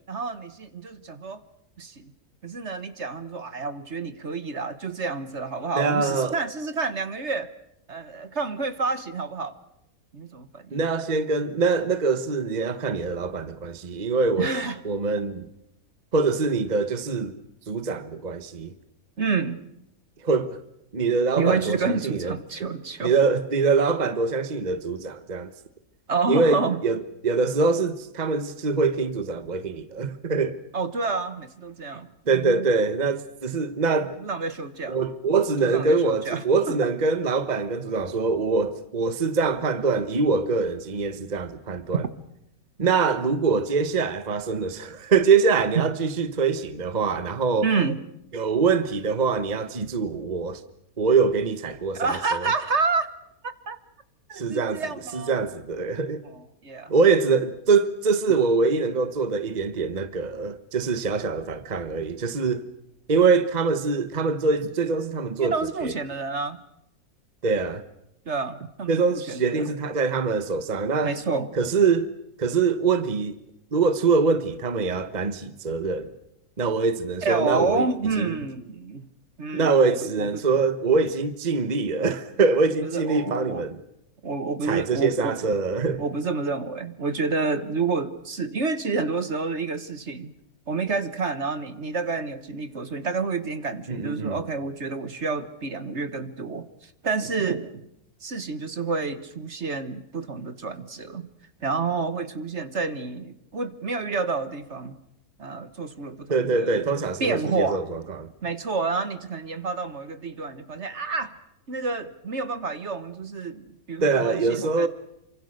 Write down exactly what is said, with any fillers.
然后你心你就想说不行，可是呢，你讲他们说，哎呀，我觉得你可以啦，就这样子了，好不好？我们试试看，试试看，两个月，呃，看我们可以发行，好不好？你们怎么反应？那要先跟那那个是你要看你的老板的关系，因为我我们或者是你的就是组长的关系，嗯，会你的老板多相信你的，你的你的老板多相信你的组长这样子，哦、因为有有的时候是他们是会听组长，不会听你的。哦，对啊，每次都这样。对对对，那只是那浪费休假。我我只能跟我我只能跟老板跟组长说，我我是这样判断，以我个人经验是这样子判断。那如果接下来发生的时候，接下来你要继续推行的话，然后有问题的话，你要记住我我有给你踩过刹车。是这样子，是这样子的。Yeah. 我也只能，这这是我唯一能够做的一点点那个，就是小小的反抗而已。就是因为他们是他们最最终是他们做的，因为都是付钱的人啊。对啊，对啊，最终决定是他在他们的手上。那没错。可是可是问题，如果出了问题，他们也要担起责任。那我也只能说，欸、那我已经。嗯嗯、那我也只能说，我已经尽力了，我已经尽力帮你们。我我不踩这些刹车了，我不是这么认为。我觉得如果是因为其实很多时候的一个事情，我们一开始看，然后你你大概你有经历过，所以你大概会有一点感觉，嗯、就是说、嗯、OK， 我觉得我需要比两个月更多，但是事情就是会出现不同的转折，然后会出现在你不没有预料到的地方，呃，做出了不同的变化。对对对，通常是会出现这种状况。没错，然后你可能研发到某一个地段，你就发现啊，那个没有办法用，就是。对啊，有时候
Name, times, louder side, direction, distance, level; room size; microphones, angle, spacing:
voice 1, 0.1-1.4 1.8-2.1 2.4-7.5 7.9-9.6 10.1-10.8 14.4-14.8 19.2-19.6 21.4-23.1 26.1-26.8 30.7-32.1 32.3-32.7 34.2-35.0 35.6-36.4 36.7-36.8 41.9-42.1 47.6-48.0 51.9-53.1 53.4-53.8 54.3-55.3 56.3-56.9 65.4-66.6 68.3-69.8 71.0-71.5 77.2-79.1 79.4-80.6 82.8-83.7 84.2-85.3 86.0-90.3 90.7-97.8 98.2-101.3 101.6-105.0 105.4-106.9 107.2-107.8 108.4-111.3 111.7-114.9, right 4 dB, 50° right, 1.6 m, -29 dB
voice 2, 5.7-6.4 10.7-14.5 14.8-15.5 16.1-17.3 17.7-18.7 20.2-20.6 20.9-22.7 23.0-25.5 26.3-30.6 32.3-34.2 34.9-42.0 42.8-47.7 48.3-50.6 51.0-52.5 54.3-54.8 55.1-56.2 56.9-62.7 63.1-65.5 65.8-65.9 67.4-67.8 68.9-71.2 71.5-72.1 72.4-73.4 73.7-76.1 76.6-77.9 78.2-78.4 79.5-83.8 84.6-86.0 93.9-94.4 106.3-108.3 114.0-114.9, right 4 dB, 30° right, 1.3 m, -24 dB
28.5 x 25.5 x 6.6 m
omnidirectional pair, 1.6 m